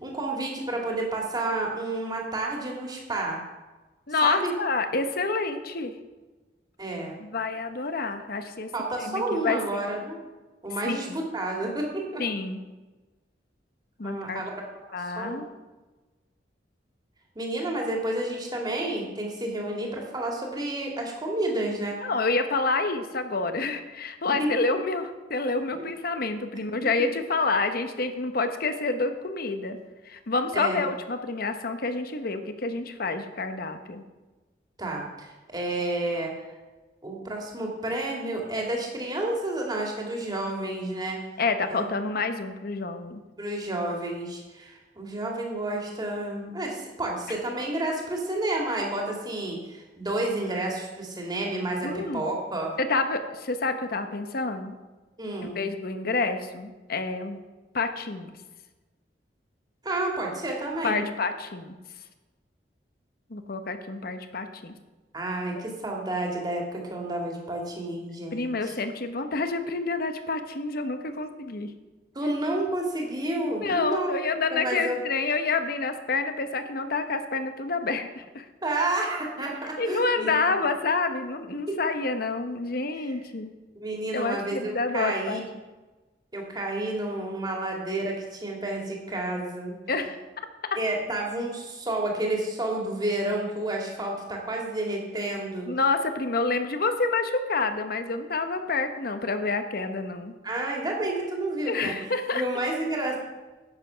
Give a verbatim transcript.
um convite para poder passar uma tarde no spa, sabe? Nossa, excelente. É. Vai adorar. Acho que esse Falta tema só aqui uma vai ser. agora, né? O mais Sim, disputado. sim. Uma Ah, carne Agora só assada. um. Menina, mas depois a gente também tem que se reunir para falar sobre as comidas, né? Não, eu ia falar isso agora. Uai, você leu o meu, você leu o meu pensamento, primo. Eu já ia te falar. A gente tem, não pode esquecer da comida. Vamos só ver a É, última premiação que a gente vê. O que que a gente faz de cardápio? tá. É, o próximo prêmio é das crianças, não, acho que é dos jovens, né? É, tá faltando mais um pro jovem. Para os jovens. O jovem gosta. Mas pode ser também ingresso para o cinema. Aí bota assim, dois ingressos para o cinema e mais a Hum, você pipoca. tava, você sabe o que eu tava pensando? Em Hum. vez do ingresso, é patins. Ah, pode ser Par de também. patins. Vou colocar aqui um par de patins. Ai, que saudade da época que eu andava de patins, Prima, eu sempre gente. tive vontade de aprender a andar de patins, eu nunca consegui. Tu não conseguiu? Não, eu ia andar Nossa, mas naquele eu. trem, eu ia abrindo as pernas, pensar que não tava com as pernas tudo abertas. E não andava, sabe? Não, não saía, não. Gente, Menina, eu uma acho que vez eles eu adoram patins. caí, eu caí num- numa ladeira que tinha perto de casa. É, tava um sol, aquele sol do verão que o asfalto tá quase derretendo. Nossa, prima, eu lembro de você machucada, mas eu não tava perto, não, pra ver a queda, não. Ah, ainda bem que tu não viu, né? E o mais engraçado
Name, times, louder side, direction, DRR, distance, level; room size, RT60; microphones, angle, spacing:
voice 1, 0.0-3.4 4.2-4.5 6.8-7.1 8.7-10.2 10.6-12.2 14.0-15.5 17.4-22.0 24.3-24.5 25.8-25.9 30.5-30.9 34.8-36.6 37.0-41.2 41.7-41.8 43.4-52.7 55.2-55.6 59.8-61.0 65.1-68.7 72.1-74.2 74.5-75.0 78.6-80.4 81.7-81.8 83.7-85.4 86.3-89.7 90.8-95.7 100.4-103.2, right 2 dB, 25° right, 0 dB, 2.1 m, -30 dB
voice 2, 4.1-5.9 7.2-8.7 9.0-9.8 10.8-11.2 12.2-12.6 14.0-14.4 14.9-15.5 22.0-29.8 30.0-34.0 41.4-43.2 51.8-52.3 52.8-54.8 55.6-57.4 57.7-58.3 60.8-61.7 63.3-64.7 68.3-71.7 73.6-78.4 79.8-83.5 84.1-85.4 89.9-90.2 95.7-100.3 101.7-102.4, left 3 dB, 60° left, 8 dB, 0.9 m, -28 dB
10.5 x 7.6 x 5.7 m, 1.2 s
head